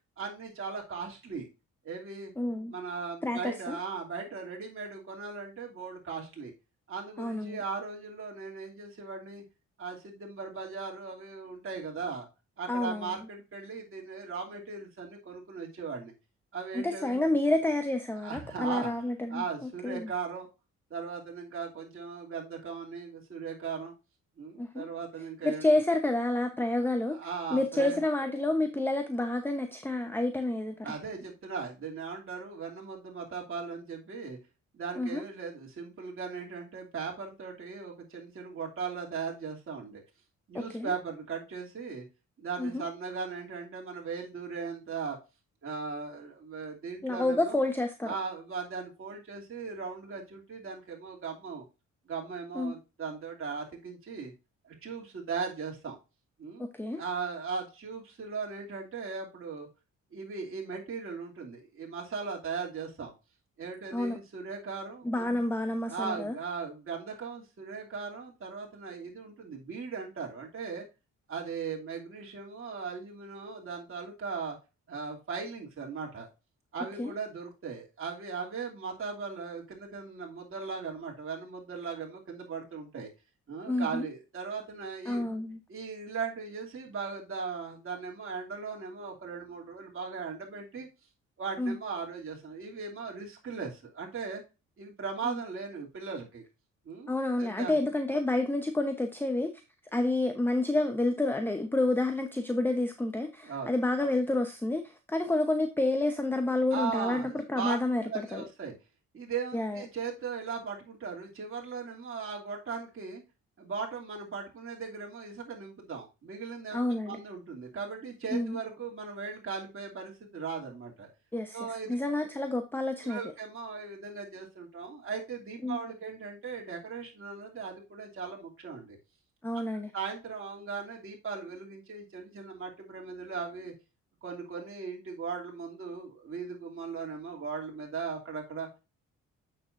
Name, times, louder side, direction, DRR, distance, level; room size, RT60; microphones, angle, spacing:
voice 1, 0.2-1.5 1.8-2.3 2.7-6.5 6.9-9.4 9.8-12.3 12.6-16.1 16.5-17.2 18.2-18.9 19.3-20.5 20.9-23.9 24.4-25.6 27.1-28.0 30.8-34.4 34.7-40.0 40.5-42.0 42.4-45.2 45.6-47.6 48.0-51.6 52.1-54.3 54.6-56.0 56.4-56.7 56.9-59.7 60.1-63.1 63.6-65.3 65.9-70.8 71.3-74.6 74.9-76.3 76.7-83.1 83.5-85.2 85.7-90.9 91.4-94.4 94.8-96.4 96.8-97.1 97.4-97.7 103.4-103.7 106.7-107.8 108.1-108.7 109.1-113.2 113.6-116.8 117.1-121.1 121.5-122.3 123.0-129.0 129.9-133.7 134.2-138.7, right 5 dB, 45° right, -2 dB, 2.8 m, -38 dB
voice 2, 2.4-2.7 3.2-3.8 7.2-7.6 12.7-13.1 16.7-20.1 24.6-24.9 25.4-27.2 27.5-30.9 35.0-35.2 40.5-40.9 42.6-42.8 47.0-48.1 52.5-52.7 56.6-57.0 63.9-64.2 65.0-66.4 77.0-77.1 83.7-84.1 85.1-85.6 91.6-91.8 95.2-95.4 97.1-99.5 99.9-104.8 105.1-108.4 109.5-109.8 116.7-117.2 118.3-118.6 121.3-123.2 125.6-125.8 129.4-129.9, left 2 dB, 5° left, 6 dB, 0.9 m, -29 dB
8.6 x 6.3 x 2.6 m, 0.27 s
cardioid pair, 90°, 30 cm